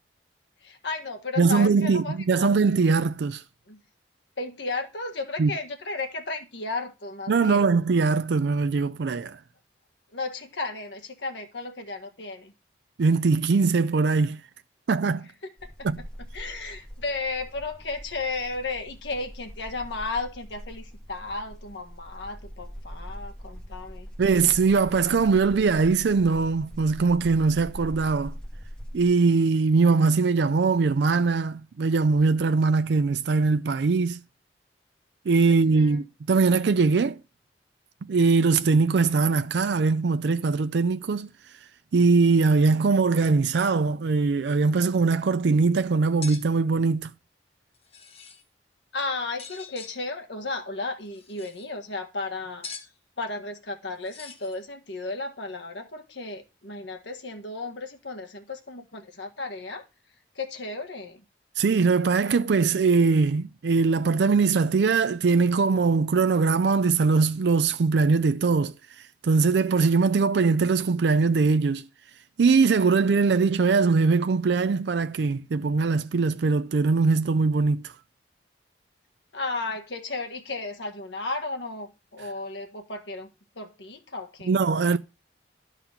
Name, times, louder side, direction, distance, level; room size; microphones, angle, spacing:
voice 1, 0.6-2.5 3.7-3.8 4.4-7.6 10.1-12.5 15.6-16.0 16.3-24.1 35.5-36.0 48.9-52.7 53.2-59.8 60.3-61.2 79.3-83.3 83.5-84.5, left 3 dB, 80° left, 1.6 m, -34 dB
voice 2, 1.4-3.4 5.4-5.5 7.3-9.4 13.0-14.4 14.9-15.3 15.9-16.0 24.2-28.3 28.9-34.2 35.3-37.2 38.1-41.3 41.9-47.1 61.6-68.7 69.2-71.8 72.4-77.9 84.4-85.0, right 4 dB, 70° right, 0.4 m, -21 dB
sound 1, 15.6-29.1, equal, 5° left, 2.0 m, -42 dB
sound 2, 46.2-46.4 47.7-48.4 49.4-49.9 51.0-51.6 52.6-52.9 54.0-54.6, left 5 dB, 35° left, 1.1 m, -42 dB
11.5 x 4.1 x 5.7 m
head